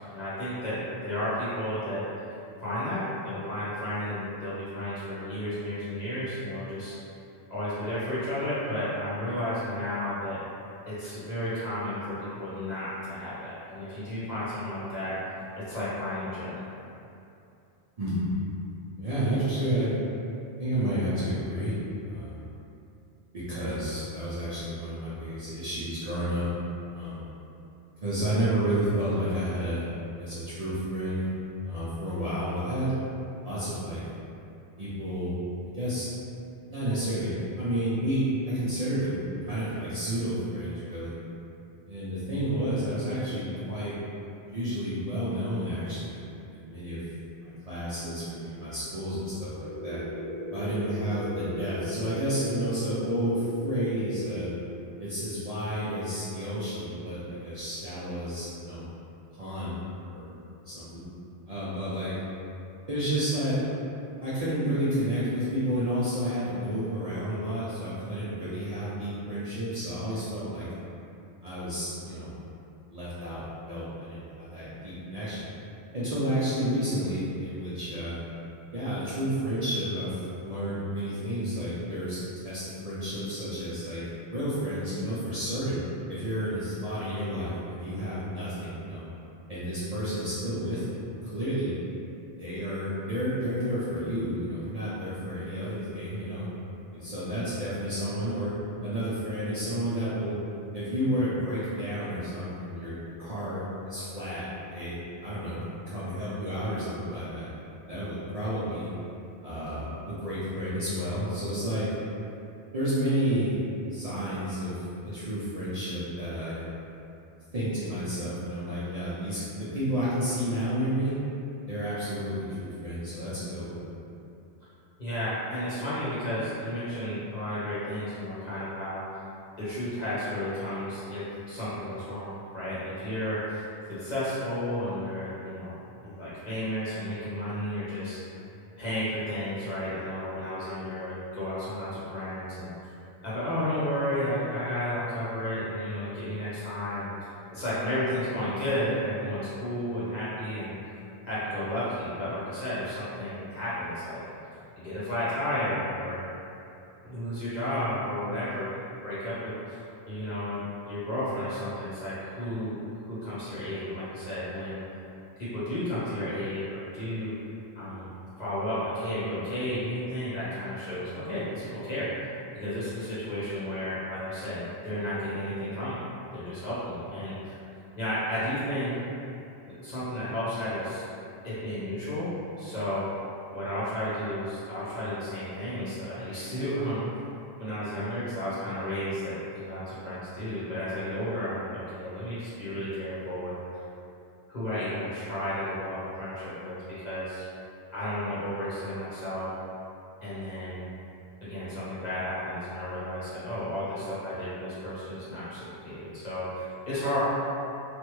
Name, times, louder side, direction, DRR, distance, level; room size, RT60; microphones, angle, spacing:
voice 1, 0.1-2.0 2.6-6.9 7.5-10.4 10.9-15.1 15.5-16.6 125.0-129.2 129.6-138.4 138.8-142.9 143.2-147.1 147.5-150.9 151.2-156.2 157.0-162.8 163.1-164.8 165.4-167.3 167.7-168.1 168.4-172.1 172.5-176.0 176.3-177.6 177.9-178.9 179.6-181.0 181.4-182.3 182.6-183.1 183.5-187.2 187.6-193.8 194.5-197.4 197.9-199.5 200.2-200.9 201.4-207.2, left 1 dB, 40° left, -11 dB, 0.9 m, -33 dB
voice 2, 18.0-18.3 19.0-19.9 20.6-21.7 22.0-22.4 23.3-26.5 26.9-27.2 28.0-29.8 30.2-31.3 31.6-32.9 33.4-34.0 34.8-35.4 35.7-36.1 36.7-37.3 37.6-41.2 41.9-43.9 44.4-46.2 46.5-47.0 47.4-50.0 50.5-54.5 55.0-58.8 59.4-59.8 60.1-60.3 60.7-61.1 61.5-62.1 62.9-63.6 64.2-70.7 71.4-72.3 72.9-75.5 75.9-78.2 78.7-85.8 86.1-89.1 89.5-91.8 92.4-96.5 96.9-98.5 98.8-100.3 100.7-104.5 104.7-104.9 105.2-107.5 107.9-108.9 109.4-111.9 112.7-113.5 113.9-114.7 115.0-116.6 117.5-121.1 121.7-123.8, equal, 45° right, -12 dB, 0.6 m, -31 dB
sound 1, 49.5-54.5, left 1 dB, 80° left, 1.4 m, -36 dB
3.2 x 2.1 x 3.0 m, 2.7 s
omnidirectional pair, 1.1 m